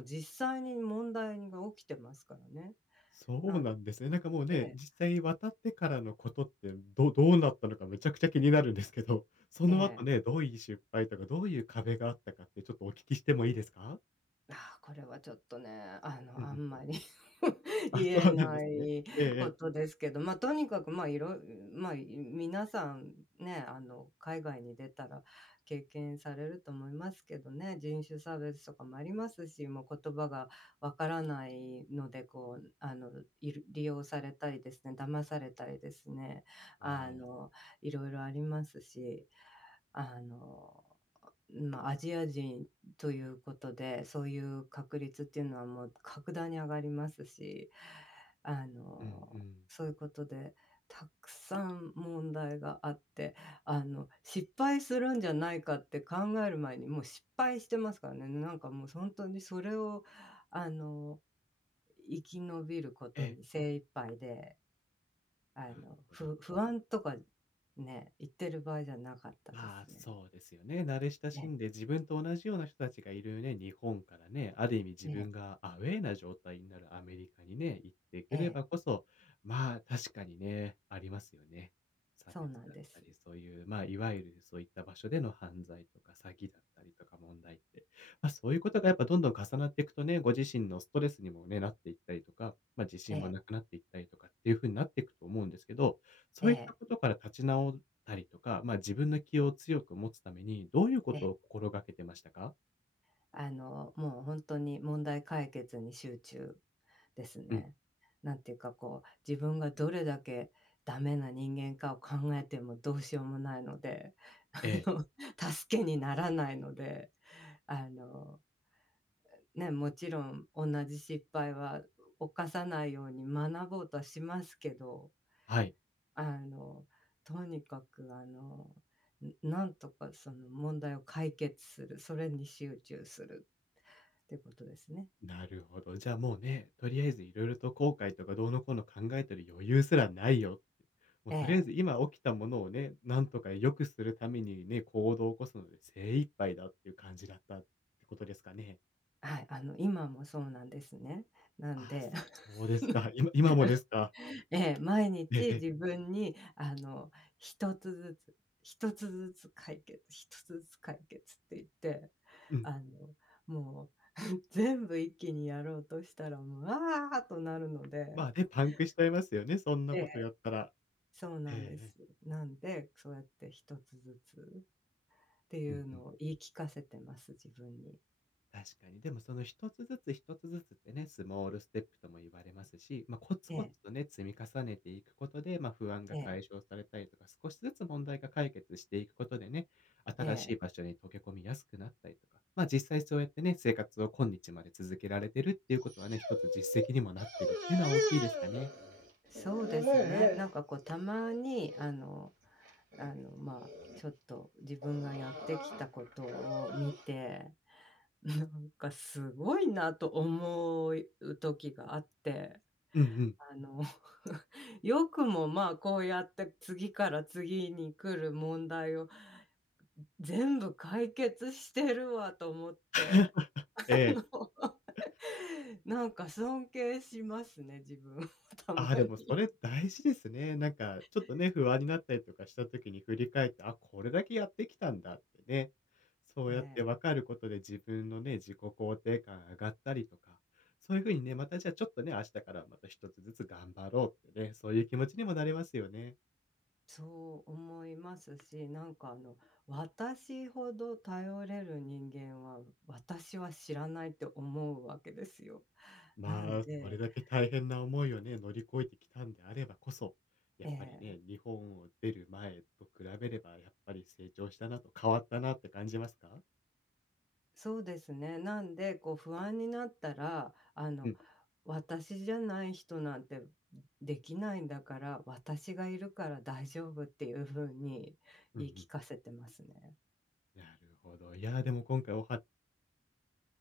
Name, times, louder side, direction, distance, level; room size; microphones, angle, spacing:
voice 1, 0.0-2.7 3.4-3.7 4.5-4.7 9.7-10.0 14.5-40.7 41.5-49.2 49.7-50.5 50.9-61.2 62.0-64.5 65.6-67.2 67.8-69.3 69.9-70.0 71.3-71.5 75.0-75.2 78.3-78.5 82.3-82.9 93.1-93.3 96.4-96.7 101.1-101.2 103.3-106.5 107.2-107.7 108.2-110.5 110.9-118.4 119.5-125.1 126.2-126.8 127.3-128.6 129.2-133.4 133.9-135.1 141.3-141.6 149.2-153.0 153.4-153.7 154.2-158.1 158.6-161.2 161.5-163.0 163.3-163.9 164.2-168.2 169.9-170.2 171.2-171.8 172.2-174.6 175.5-177.2 177.6-177.9 183.5-183.7 186.1-186.4 190.2-190.6 199.3-202.3 202.6-203.7 204.0-208.0 208.2-212.5 213.4-219.4 220.2-223.2 223.8-228.3 228.7-229.1 236.5-236.8 246.9-249.3 249.7-257.0 260.6-261.0 267.6-271.1 271.7-273.5 273.7-279.9, left 1 dB, ahead, 0.8 m, -39 dB
voice 2, 3.2-5.5 5.8-9.2 9.5-12.1 12.7-14.0 16.4-16.6 17.9-18.9 19.2-19.5 36.8-37.1 49.0-49.6 63.2-63.3 65.7-65.8 69.5-70.3 70.6-77.8 78.1-79.0 79.4-81.7 83.3-85.8 86.2-86.5 87.2-87.6 88.0-89.7 90.0-92.5 92.8-93.6 93.9-94.1 94.4-94.9 95.2-96.6 97.0-97.8 98.1-102.5 107.5-107.6 114.6-114.8 125.5-125.7 135.2-140.6 141.4-145.7 146.0-146.7 147.0-147.6 148.2-148.7 151.8-152.0 152.6-154.1 155.3-155.6 162.5-162.7 168.1-170.7 171.5-171.9 175.7-175.8 178.5-179.5 179.8-180.2 180.4-180.6 180.9-181.6 182.0-183.4 183.8-185.0 185.3-187.1 187.4-189.0 189.3-189.6 190.2-190.9 191.3-192.1 192.6-196.2 196.5-198.7 212.9-213.3 222.9-223.5 223.9-224.2 228.8-232.2 232.6-234.5 234.8-235.2 235.5-235.7 236.4-240.0 240.9-244.1 244.4-246.1 256.2-258.9 259.2-260.1 260.9-262.6 263.0-266.4 271.0-271.1 278.5-278.8 280.6-280.8 281.0-282.4, left 4 dB, 45° left, 0.4 m, -35 dB
sound 1, 195.8-196.9 197.2-199.1 199.3-200.5 201.0-201.3 201.7-201.9 202.7-203.1 203.6-204.0 204.8-207.0, equal, 50° right, 1.4 m, -35 dB
2.9 x 2.3 x 2.2 m
head